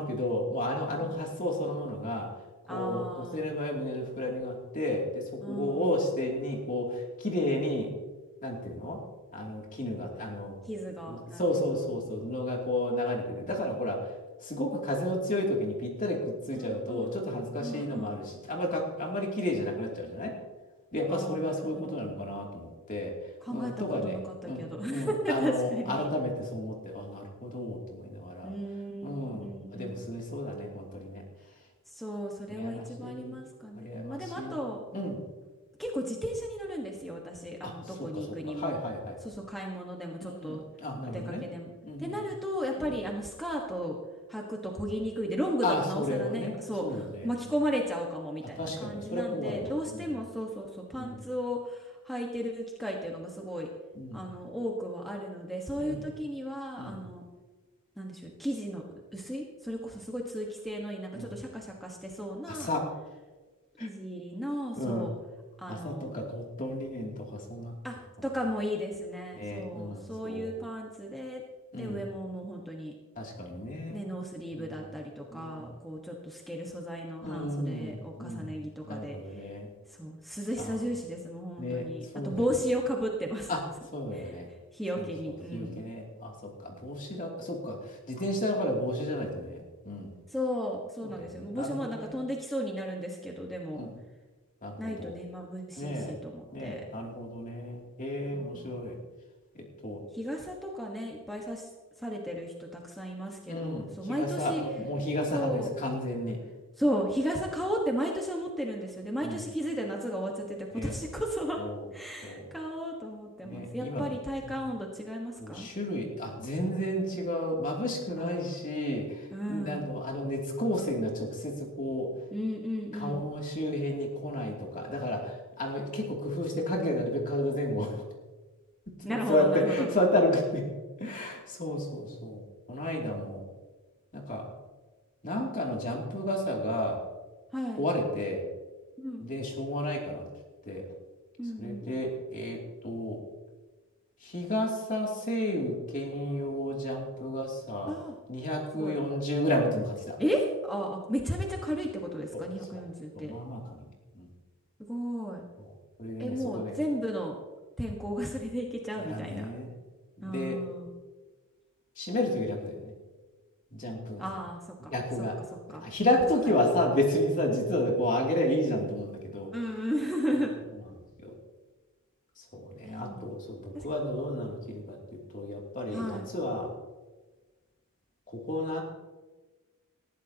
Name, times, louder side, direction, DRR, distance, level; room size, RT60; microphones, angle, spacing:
voice 1, 0.0-2.3 2.6-7.9 8.4-9.0 9.3-10.6 11.1-14.1 14.4-20.3 20.9-23.1 23.5-24.2 24.4-28.5 29.0-31.2 32.5-33.4 33.7-34.6 34.9-35.2 37.6-39.2 40.2-41.4 41.8-42.2 42.8-42.9 45.6-47.5 48.6-50.1 51.0-51.2 53.9-54.3 55.8-56.0 56.8-57.0 61.1-61.3 62.5-62.8 63.8-63.9 64.8-65.1 65.7-67.7 69.4-70.6 71.7-72.1 73.1-74.0 74.6-74.9 75.3-75.6 77.2-79.7 80.6-80.8 81.6-82.5 83.5-83.6 83.9-84.5 85.0-85.1 85.5-90.1 91.0-92.2 93.8-93.9 94.6-95.1 95.8-96.2 96.5-99.0 99.5-100.0 103.5-106.4 109.2-109.4 110.7-110.9 111.6-111.9 112.2-112.5 113.4-114.1 114.4-114.5 115.4-122.1 122.9-128.0 129.0-130.6 131.0-133.4 134.1-134.4 135.2-137.0 137.8-138.4 139.2-140.3 140.7-140.8 141.6-142.6 142.8-143.2 144.2-147.9 148.3-150.2 152.3-152.4 152.7-152.8 153.1-153.9 154.1-154.3 155.6-155.7 156.0-156.8 159.1-159.7 160.2-160.6 162.0-162.9 163.7-164.2 164.9-165.4 165.7-169.5 171.2-171.3 172.4-176.7 178.3-178.8, left 1 dB, 35° left, 0 dB, 2.8 m, -32 dB
voice 2, 2.7-3.4 5.4-5.9 10.6-11.9 16.5-17.1 17.6-18.1 21.1-22.0 23.4-26.1 28.4-30.1 31.9-34.8 35.8-38.8 39.2-40.6 41.1-41.7 42.0-44.0 44.3-53.7 54.1-57.2 58.0-58.9 59.1-62.7 63.8-65.1 65.6-66.1 67.8-68.0 68.2-71.4 71.8-72.9 73.9-79.5 80.0-83.5 84.1-84.3 84.7-85.9 90.3-93.8 94.8-96.8 98.3-98.7 100.1-101.7 102.0-104.6 105.3-105.7 106.8-111.6 111.9-115.7 118.2-118.6 119.3-119.9 122.3-123.2 129.0-129.9 137.5-137.8 139.0-139.3 141.4-141.9 147.9-148.1 148.7-149.0 150.2-153.3 154.9-155.4 156.2-157.4 157.8-159.4 160.2-160.9 164.2-164.9 165.2-165.3 165.7-165.9 169.5-170.5 172.8-173.2 173.7-173.9 175.9-176.3, equal, ahead, -1 dB, 1.4 m, -35 dB
19.5 x 14.5 x 2.9 m, 1.3 s
head